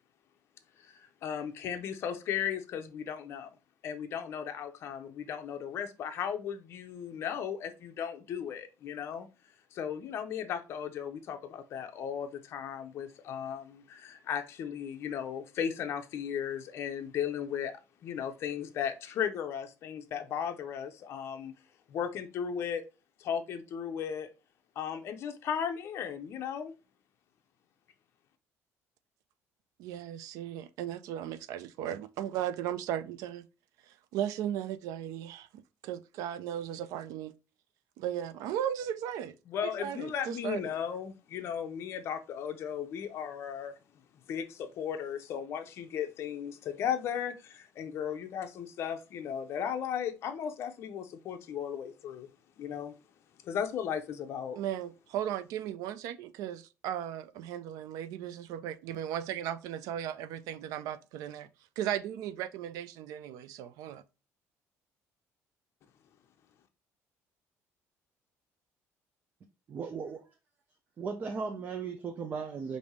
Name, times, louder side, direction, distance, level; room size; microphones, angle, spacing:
voice 1, 0.8-3.5 3.8-9.3 9.7-17.7 18.0-21.5 21.9-22.8 23.2-24.3 24.8-26.7 39.5-43.7 44.3-52.3 52.6-52.9 53.4-54.6, left 8 dB, 50° left, 0.6 m, -36 dB
voice 2, 29.8-33.5 33.9-37.3 38.0-39.4 39.6-40.8 54.6-61.5 61.8-64.0, right 10 dB, 90° right, 0.5 m, -36 dB
voice 3, 69.7-70.2 71.0-72.8, right 5 dB, 30° right, 0.5 m, -36 dB
5.1 x 2.7 x 3.0 m
cardioid pair, 170°, 6 cm